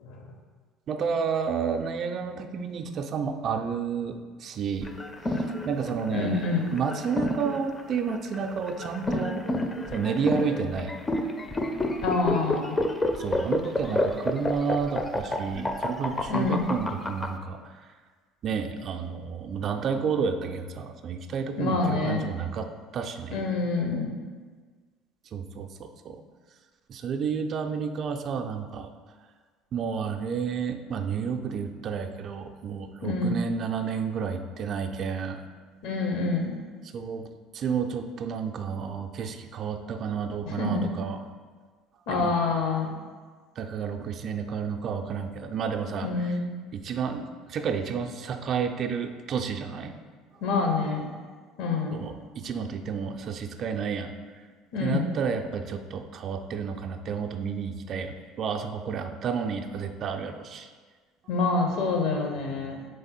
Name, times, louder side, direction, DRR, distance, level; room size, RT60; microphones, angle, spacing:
voice 1, 0.9-4.9 5.3-9.5 9.9-11.0 13.1-17.8 18.4-23.4 25.3-26.2 26.9-28.9 29.7-35.4 35.7-35.8 36.9-37.3 37.5-41.3 42.1-42.4 43.6-46.4 46.7-49.9 51.9-54.1 54.4-54.5 54.8-60.7, right 6 dB, 45° right, 5 dB, 0.3 m, -31 dB
sound 1, 4.8-17.3, left 1 dB, 20° left, 0.4 m, -29 dB
voice 2, 6.1-6.7 12.0-12.8 16.3-16.6 21.6-22.2 23.3-24.1 33.0-33.4 35.8-36.5 40.6-40.9 42.1-42.9 46.0-46.4 50.4-51.0 51.6-52.0 54.7-55.1 61.3-62.8, left 4 dB, 60° left, 2 dB, 0.7 m, -26 dB
3.4 x 3.3 x 4.3 m, 1.5 s
figure-of-eight pair, 60°, 0 cm